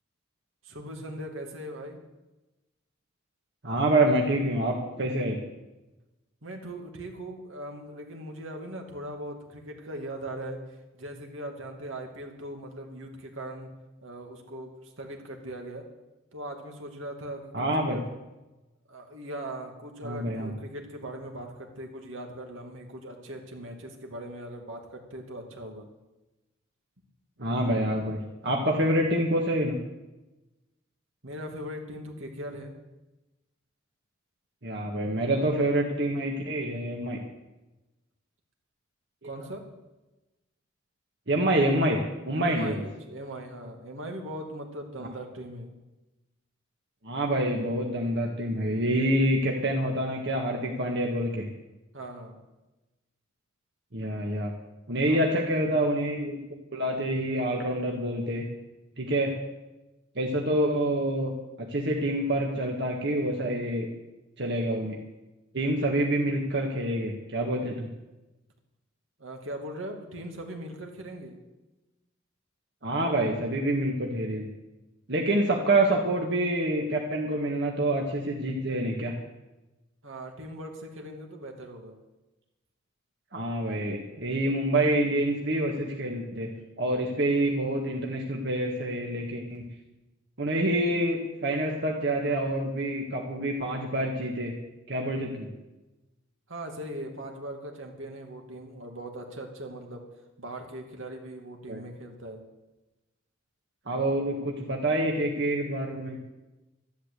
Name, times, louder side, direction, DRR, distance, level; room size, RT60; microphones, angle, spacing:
voice 1, 0.6-2.0 6.4-13.7 14.0-15.8 16.3-18.0 18.9-25.9 31.2-32.7 39.2-39.6 42.4-45.7 51.9-52.4 55.1-55.2 69.2-71.4 80.0-82.0 96.5-100.0 100.4-102.4, right 1 dB, 80° right, 2 dB, 2.6 m, -40 dB
voice 2, 3.6-5.4 17.5-18.0 20.0-20.5 27.4-29.8 34.6-37.2 39.2-39.3 41.3-42.0 42.3-42.8 47.0-51.5 53.9-54.5 54.9-56.4 56.7-58.4 59.0-59.3 60.2-61.3 61.7-63.9 64.4-65.0 65.5-67.9 72.8-74.5 75.1-79.2 83.3-86.5 86.8-89.7 90.4-94.5 94.9-95.5 101.7-101.8 103.9-106.2, right 1 dB, 60° right, 0 dB, 1.8 m, -27 dB
13.5 x 11.5 x 8.3 m, 1.1 s
head